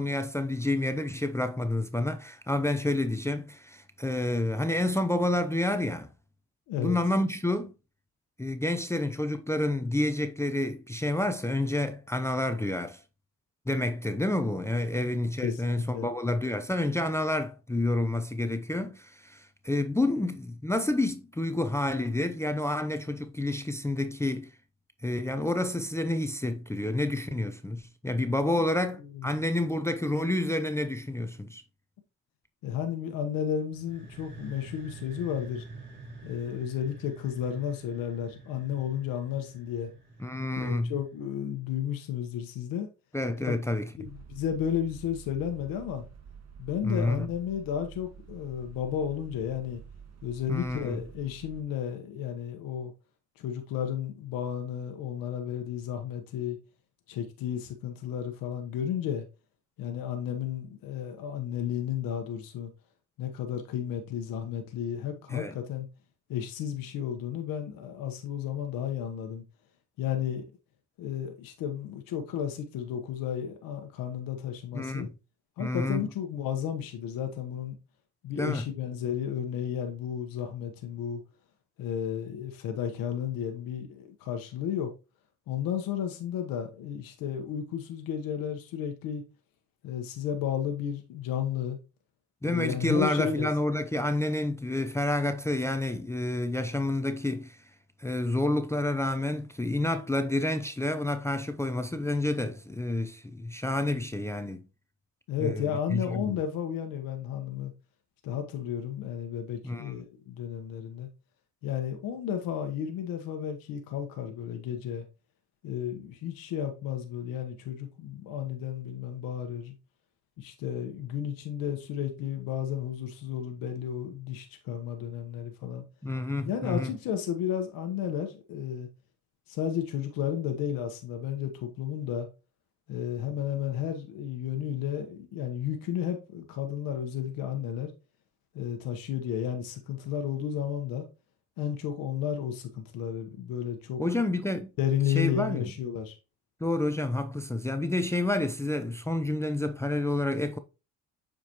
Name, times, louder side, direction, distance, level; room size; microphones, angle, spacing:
voice 1, 0.0-6.1 6.8-7.7 8.4-13.0 13.7-24.5 25.0-31.6 40.2-40.9 43.1-43.9 46.8-47.3 50.5-51.0 65.3-65.5 74.7-75.1 75.6-76.0 78.4-78.7 92.4-97.6 98.0-104.7 105.4-106.4 109.6-109.9 126.0-126.9 144.0-144.7 145.1-145.7 146.6-150.6, left 1 dB, 10° left, 0.7 m, -29 dB
voice 2, 6.7-7.0 14.9-16.1 28.2-28.6 29.0-29.4 32.6-35.6 36.2-39.9 40.5-42.9 43.5-43.6 44.0-46.0 46.6-49.8 50.2-52.9 53.4-56.6 57.1-59.2 59.8-62.7 63.2-65.9 66.3-69.4 70.0-70.4 71.0-75.1 75.6-77.8 78.2-81.2 81.8-84.9 85.5-89.2 89.8-91.8 92.4-93.5 105.3-107.7 108.2-111.1 111.6-115.0 115.6-119.7 120.4-125.8 126.5-128.9 129.5-132.3 132.9-137.9 138.5-141.1 141.6-144.0 144.8-146.2, left 9 dB, 85° left, 1.2 m, -33 dB
sound 1, 33.7-41.4, right 2 dB, 30° right, 3.6 m, -48 dB
sound 2, 44.0-51.6, right 7 dB, 50° right, 1.7 m, -49 dB
7.8 x 5.2 x 3.0 m
cardioid pair, 80°, 33 cm